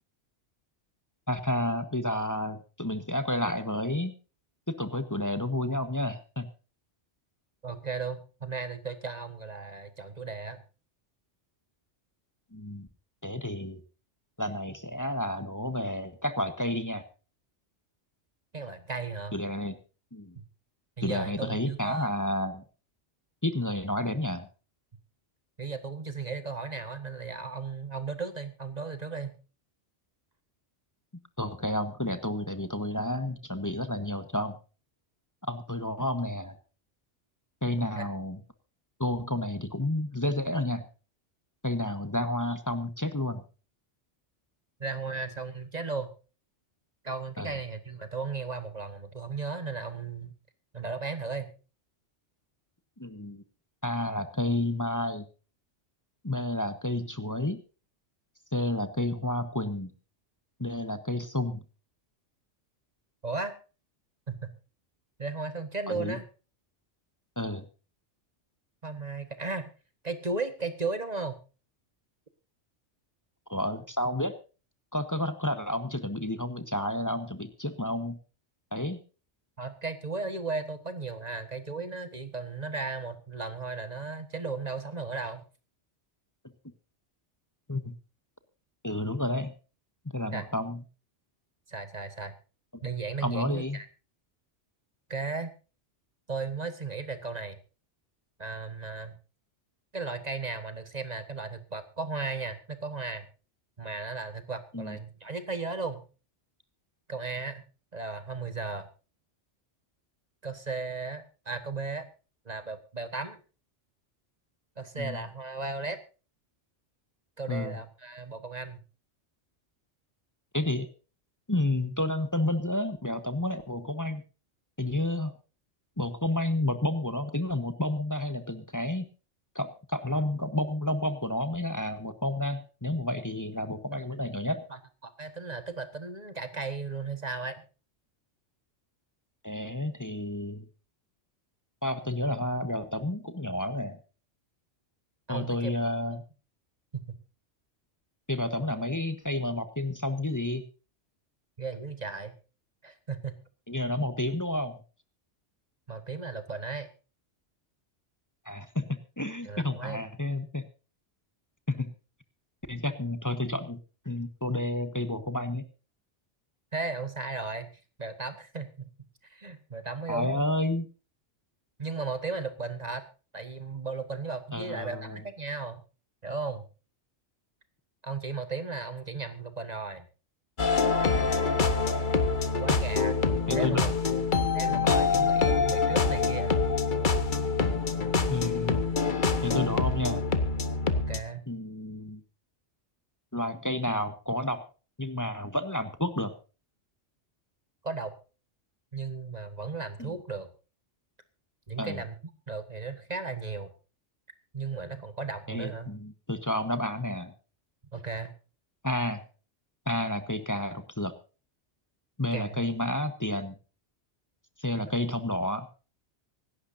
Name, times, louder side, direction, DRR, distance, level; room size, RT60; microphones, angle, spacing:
voice 1, 1.3-4.1 4.7-6.5 12.5-12.9 13.2-13.8 14.4-17.0 19.3-19.7 20.1-20.4 21.0-22.6 23.4-24.5 31.4-34.6 35.4-36.6 37.6-38.4 39.0-40.9 41.6-43.4 47.4-47.5 53.0-53.4 53.8-55.3 56.2-57.6 58.5-59.9 60.6-61.6 65.9-66.2 67.4-67.6 73.5-74.3 74.9-78.2 78.7-79.0 87.7-87.9 88.8-89.5 90.1-90.8 92.7-92.9 93.2-93.8 104.7-105.0 115.0-115.2 117.5-117.8 120.5-120.9 121.5-124.2 124.8-125.3 126.0-129.1 129.5-134.6 139.4-140.7 141.8-144.0 145.3-146.2 148.3-150.6 153.7-154.8 158.4-160.7 161.7-161.9 162.7-163.8 164.0-165.7 170.1-170.9 174.5-175.2 182.7-182.8 183.5-183.8 188.3-188.8 189.4-190.2 191.5-192.2 193.3-194.6 195.0-196.3 200.0-200.2 201.8-202.0 205.5-207.3 208.8-209.2 209.9-211.1 212.2-213.6 214.6-215.7, left 1 dB, 15° left, 10 dB, 1.2 m, -30 dB
voice 2, 7.6-10.6 18.5-19.3 20.3-20.4 21.0-22.1 25.6-29.4 37.8-38.0 44.8-46.1 47.0-50.3 50.7-51.5 63.2-63.5 64.3-64.5 65.2-66.3 68.8-69.7 70.0-71.4 79.6-85.4 90.3-90.5 91.7-92.3 92.8-93.8 95.1-95.5 96.3-97.6 98.4-99.2 99.9-103.3 103.8-106.1 107.1-107.6 107.9-108.9 110.4-112.1 112.4-113.4 114.8-116.0 117.4-118.8 133.9-134.0 135.0-137.6 145.3-145.7 146.9-147.2 151.6-152.4 152.8-153.4 155.9-156.9 159.4-160.0 166.7-168.9 169.3-170.4 171.8-173.0 173.3-175.8 176.2-176.7 178.0-180.1 182.6-183.1 183.5-183.9 184.5-186.6 190.9-191.5 197.8-198.1 198.9-200.5 201.7-202.2 202.5-203.7 204.5-205.9 207.9-208.4 212.3-212.6 214.8-214.9, right 4 dB, 35° right, 10 dB, 1.5 m, -35 dB
Nebula -techno house minitrack, 180.6-191.2, left 4 dB, 45° left, 1.3 m, -25 dB
25.0 x 12.0 x 2.6 m, 0.34 s
omnidirectional pair, 1.2 m